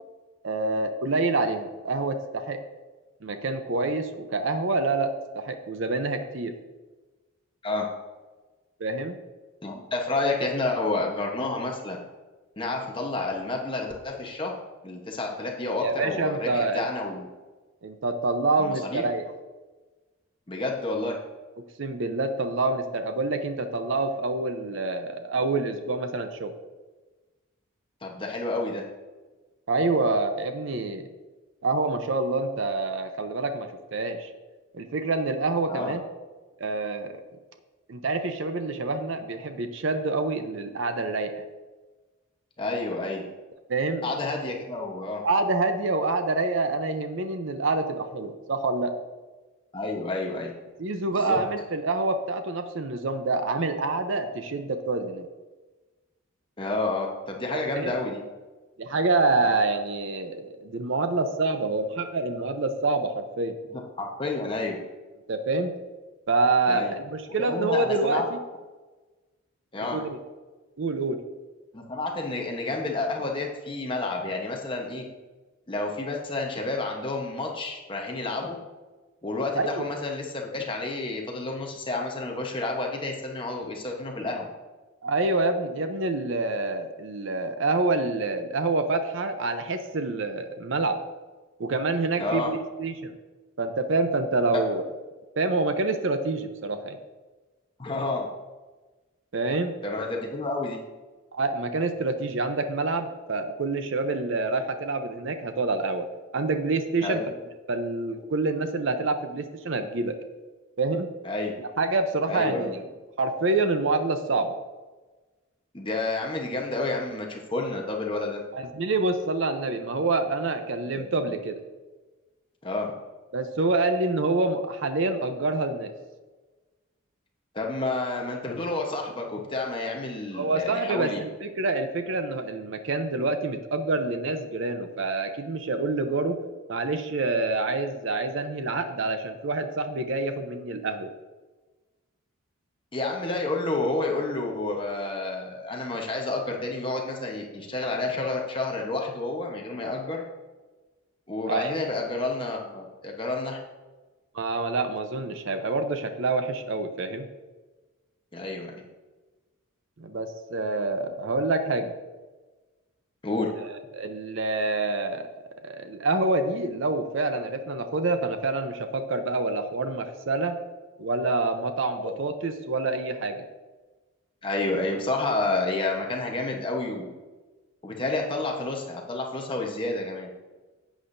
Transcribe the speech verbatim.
آه قليل عليها. قهوة تستحق مكان كويس وكقهوة، لا لا تستحق وزبائنها كتير. اه فاهم؟ في رايك احنا لو اجرناها مثلا نعرف نطلع المبلغ ده في الشهر ال تسعة آلاف دي او يا اكتر، باشا انت والربح بتاعنا انت تطلعه والمصاريف؟ مستريح. بجد والله. اقسم بالله تطلعه مستريح. بقول لك انت تطلعه في اول اول اسبوع مثلا شغل. طب ده حلو قوي ده. ايوه يا ابني، قهوه ما شاء الله. انت خلي بالك ما شفتهاش. الفكره ان القهوه كمان اه آه انت عارف الشباب اللي شبهنا بيحب يتشد قوي للقعده الرايقه. ايوه ايوه، فاهم؟ قعده هاديه كده و- اه قعده هاديه وقعده رايقه. انا يهمني ان القعده تبقى حلوه، صح ولا لا؟ ايوه ايوه ايوه زيزو بقى عامل بالظبط. في القهوه بتاعته نفس النظام ده، عامل قعده تشدك تقعد هناك. اه اه طب دي حاجه جامده فاهم؟ قوي دي. دي حاجه يعني، دي المعادله الصعبه. هو محقق المعادله الصعبه حرفيا. حرفيا ايوه. انت فاهم؟ ايوه فالمشكله ان كمان هو انا سمعت. دلوقتي. بتقول اه ايه؟ قول قول. انا سمعت ان ان جنب القهوه ديت في ملعب، يعني مثلا ايه، لو في مثلا شباب عندهم ماتش رايحين يلعبوا والوقت بتاعهم ايوه مثلا لسه بقاش عليه، فاضل لهم نص ساعه مثلا يخشوا يلعبوا، اكيد هيستنوا يقعدوا يستنوا في القهوه. ايوه يا ابني يا ابني ال- القهوه القهوه فاتحه على حس الملعب، وكمان هناك في بلاي اه ستيشن. فانت فاهم؟ فانت لو فاهم، هو مكان استراتيجي بصراحه يعني. اه فاهم؟ ده ما- ده دي حلوه قوي دي. ع- مكان استراتيجي، عندك ملعب فكل الشباب اللي رايحه تلعب هناك هتقعد على القهوه، عندك بلاي ستيشن ايوه فكل الناس اللي هتلعب في البلاي ستيشن هتجيلك. فاهم؟ ايوه حاجه بصراحه ايوه ايوه يعني، حرفيا المعادله الصعبه. دي يا عم دي جامده قوي يا عم، ما تشوفه لنا طب الولد ده. يا زميلي بص، صلى على النبي. ما هو انا كلمته قبل كده، اه بس هو قال لي ان هو حاليا اجرها للناس. طب ما ما انت بتقول هو صاحبك وبتاع، ما يعمل هو صاحبي، يحاول بس ي- الفكره الفكره ان المكان دلوقتي متأجر لناس جيرانه، فاكيد مش هيقول لجاره معلش آه، عايز عايز انهي العقد علشان في واحد صاحبي جاي ياخد مني القهوه. يا عم لا، يقول له هو يقول له آه انا مش عايز اجر تاني، ويقعد مثلا يشتغل عليها شهر شهر لوحده هو من غير ما يأجر، وبعد كده يبقى يأجرها لنا، يأجرها لنا احنا. ما لا ما اظنش، هيبقى برضه شكلها وحش قوي. فاهم؟ ايوه ايوه بس آه، هقول لك حاجه. قول. ال- القهوة دي لو فعلا عرفنا ناخدها، فأنا فعلا مش هفكر بقى ولا حوار مغسلة ولا مطعم بطاطس ولا أي حاجة. ايوه ايوه بصراحه هي مكانها جامد قوي و... وبالتالي هتطلع فلوسها، هتطلع فلوسها والزياده كمان.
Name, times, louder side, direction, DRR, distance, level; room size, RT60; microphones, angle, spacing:
voice 1, 0.4-2.6 3.2-5.1 5.4-6.6 8.8-9.2 15.8-16.9 17.8-19.3 21.6-26.5 29.7-31.1 31.6-34.3 34.7-36.0 36.6-37.1 37.9-41.3 43.7-44.1 45.2-48.9 50.8-55.3 57.7-57.9 58.8-63.6 65.3-65.7 66.3-68.4 69.9-70.2 70.8-71.2 79.6-79.9 85.0-91.0 91.6-93.1 93.6-94.8 95.4-97.0 99.3-99.8 101.3-106.1 106.3-107.2 107.7-110.1 110.8-111.1 111.8-112.8 113.2-114.5 118.5-121.5 123.3-125.9 130.3-136.4 136.7-141.1 151.5-151.7 154.3-157.3 160.0-161.9 163.6-165.3 165.6-170.6 171.0-173.4, right 3 dB, 65° right, 7 dB, 0.6 m, -27 dB
voice 2, 9.6-12.0 12.6-14.5 14.8-17.3 18.6-19.0 20.5-21.2 28.0-28.8 35.7-35.9 42.6-43.2 44.0-45.2 49.7-50.5 51.1-51.4 56.6-58.2 59.4-59.5 63.7-64.8 66.7-66.9 67.4-68.3 69.7-70.0 71.7-75.0 75.7-78.6 79.2-84.5 92.2-92.5 97.8-98.3 99.8-100.8 107.0-107.3 111.2-111.5 112.3-112.8 115.7-118.4 120.9-121.3 122.6-122.9 127.5-131.2 142.9-150.2 151.3-153.6 158.3-158.7 163.2-163.5 171.9-172.2 174.4-177.1 177.8-180.3, left 2 dB, 25° left, 1 dB, 1.0 m, -30 dB
11.0 x 8.2 x 2.6 m, 1.2 s
head